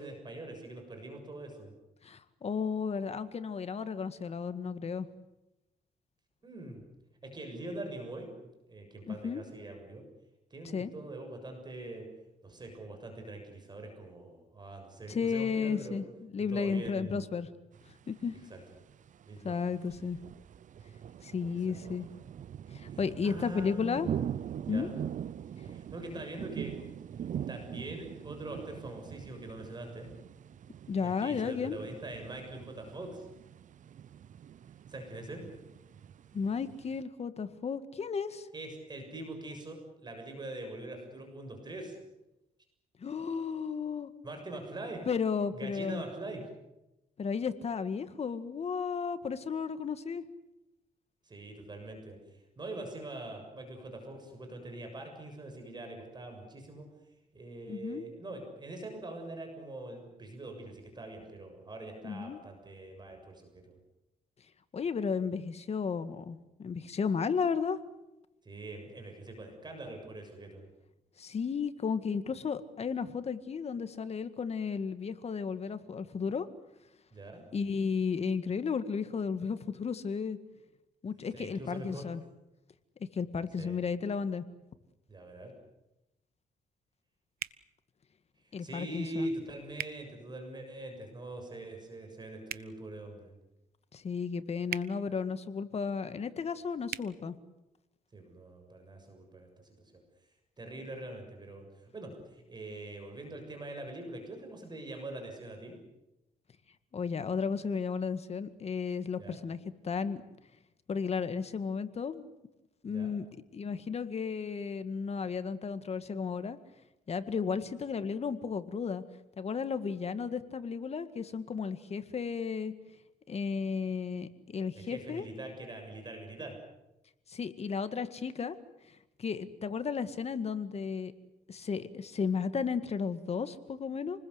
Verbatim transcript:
de español, así que nos perdimos todo eso. Oh, ¿verdad? Aunque no hubiéramos reconocido la voz, no creo. Hmm, Es que Leonard Nimoy, eh, que en paz Ujú. desgrace ya murió, tiene un Sí. tono de voz bastante, no sé, como bastante tranquilizador, es como, ah, no sé, no sé por qué, Sí, sí. pero Live, todo Laid and bien, Prosper. exacto, lindo. Exacto, sí. Sí, Exacto. sí. Oye, ¿y esta Ah, película? ¿Mm? ya. No, que estaba viendo que también otro actor famosísimo que lo mencionaste, el que Ya, hizo ya, el ¿quién? protagonista de Michael J. Fox, ¿sabes quién es él? Michael J. Fox. ¿Quién es? Es el tipo que hizo la película de Volver al Futuro uno, dos, tres. ¡Oh! Marty McFly. Pero, Gallina pero, McFly. pero ahí ya estaba viejo. ¡Wow! Por eso no lo reconocí. Sí, totalmente. No, y más encima Michael J. Fox supuestamente tenía Parkinson, así que ya le costaba muchísimo. Eh, Ujú, no, en esa época aún era como el principio de dos mil, así que estaba bien, pero ahora ya está ujú. bastante mal por eso que todo. Oye, pero envejeció, envejeció mal, la verdad. Sí, envejeció con escándalo y por eso que todo. Sí, como que incluso hay una foto aquí donde sale él con el viejo de Volver a Fu- al Futuro. ¿Ya? Y es increíble porque el viejo de Volver al Futuro se ve mucho. Es Se ve que el incluso Parkinson. mejor. Es que el Parkinson, mira, ahí te la Sí, mandé. ya verás. El Sí, Parkinson. totalmente, totalmente. No, se, se, se han destruido el pobre hombre. Sí, qué pena. No, pero no es su culpa. En este caso, no es su culpa. Sí, pues no, para nada se culpa de esta situación. Terrible realmente, pero bueno, eh, volviendo al tema de la película, ¿qué otra cosa te llamó la atención a ti? Oye, otra cosa que me llamó la atención es los ¿Ya? personajes tan... Porque claro, en ese momento, mm, ¿Ya? i- imagino que no había tanta controversia como ahora, ya, pero igual siento que la película es un poco cruda. ¿Te acuerdas los villanos de esta película? Que son como el jefe... eh, el El jefe jefe, militar que era militar militar. sí, y la otra chica, que, ¿te acuerdas la escena en donde se, se matan entre los dos, poco menos?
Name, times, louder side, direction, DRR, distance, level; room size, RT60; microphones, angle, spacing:
voice 1, 0.0-1.7 6.4-6.8 7.2-8.3 8.7-10.0 10.5-12.1 12.4-16.0 16.4-17.2 18.5-18.6 19.3-19.9 21.5-21.6 22.9-24.0 24.7-24.9 25.7-26.7 27.2-30.1 31.0-33.3 34.9-35.4 38.5-42.0 44.2-45.1 45.5-46.4 51.2-52.2 52.6-56.9 57.3-63.7 68.4-70.6 77.1-77.4 81.3-82.1 83.6-83.8 85.1-85.5 88.6-93.3 98.1-99.9 100.6-105.8 109.2-109.4 112.9-113.1 124.7-126.6, right 2 dB, 30° right, 4 dB, 7.0 m, -43 dB
voice 2, 2.0-5.1 9.1-9.4 10.6-10.9 15.1-17.5 17.9-18.3 19.4-20.2 21.2-22.1 22.7-24.1 24.7-24.9 30.9-31.8 36.3-38.5 43.0-44.1 45.1-46.0 47.2-50.2 57.7-58.1 62.0-62.4 64.7-67.8 71.2-76.5 77.5-80.4 81.0-82.2 83.1-84.4 88.5-89.3 93.9-97.3 106.9-110.2 110.9-112.3 112.8-113.3 113.5-116.6 117.1-119.0 119.4-122.7 123.3-125.3 127.3-128.6 129.2-131.1 131.5-134.2, left 6 dB, 45° left, 11 dB, 1.9 m, -34 dB
sound 1, 17.7-37.0, right 9 dB, 55° right, 0.8 m, -43 dB
sound 2, 87.4-87.6 89.7-89.9 92.4-92.7 94.7-94.9 96.9-97.1, right 12 dB, 80° right, 0.9 m, -38 dB
29.0 x 20.5 x 8.1 m, 0.93 s
cardioid pair, 105°, 15 cm